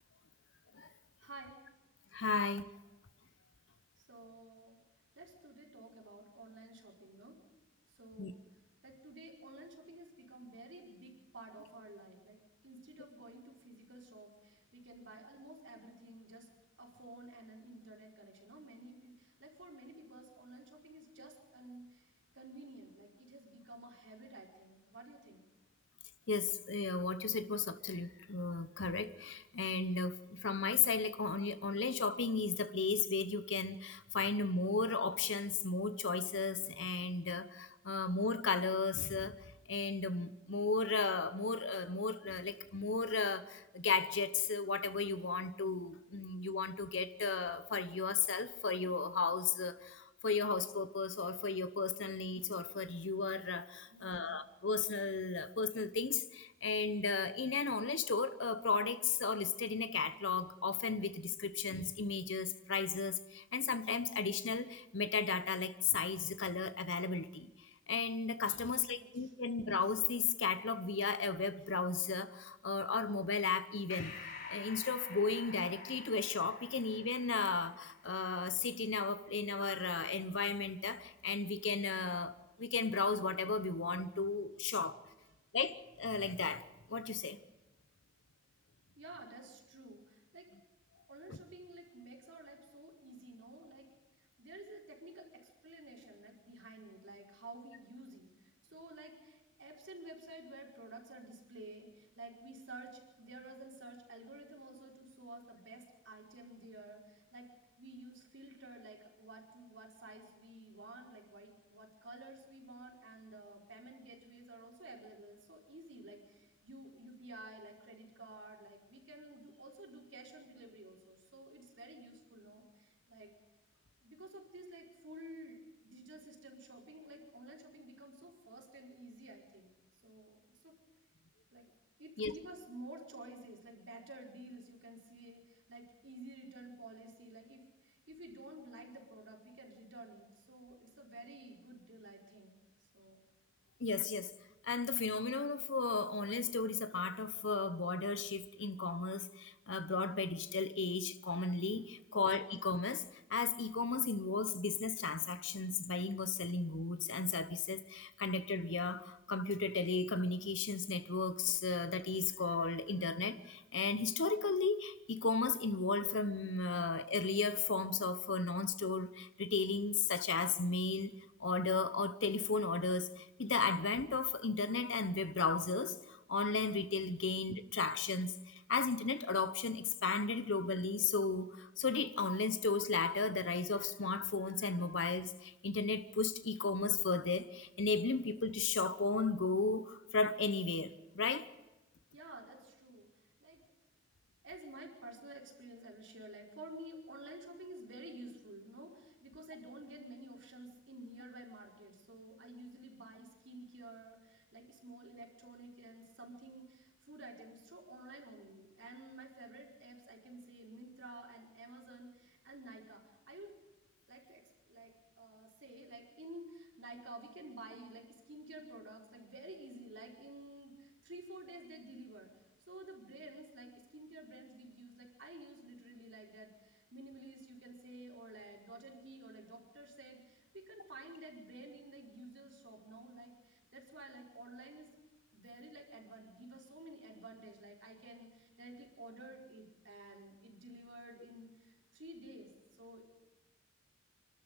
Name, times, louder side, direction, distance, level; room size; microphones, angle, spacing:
voice 1, 1.2-1.5 4.0-4.8 5.1-7.4 7.9-8.4 8.8-12.4 12.6-16.5 16.8-25.4 53.9-54.2 68.5-69.5 85.2-85.3 89.0-90.5 91.1-93.9 94.4-107.5 107.8-123.3 124.0-129.7 130.0-130.7 131.5-131.7 132.0-142.6 142.9-143.2 152.1-152.2 192.1-193.6 194.4-213.6 214.1-234.9 235.3-242.5 242.8-243.0, right 1 dB, 90° right, 4.9 m, -52 dB
voice 2, 2.1-2.7 8.2-8.3 26.3-67.5 67.9-74.1 74.5-82.3 82.6-85.0 85.5-86.6 86.9-87.4 132.2-132.3 143.8-144.3 144.6-153.0 153.3-171.1 171.4-190.9 191.1-191.4, left 4 dB, 85° left, 1.0 m, -34 dB
Breathing, 73.9-78.8, left 5 dB, 50° left, 4.6 m, -50 dB
27.0 x 12.5 x 8.1 m
head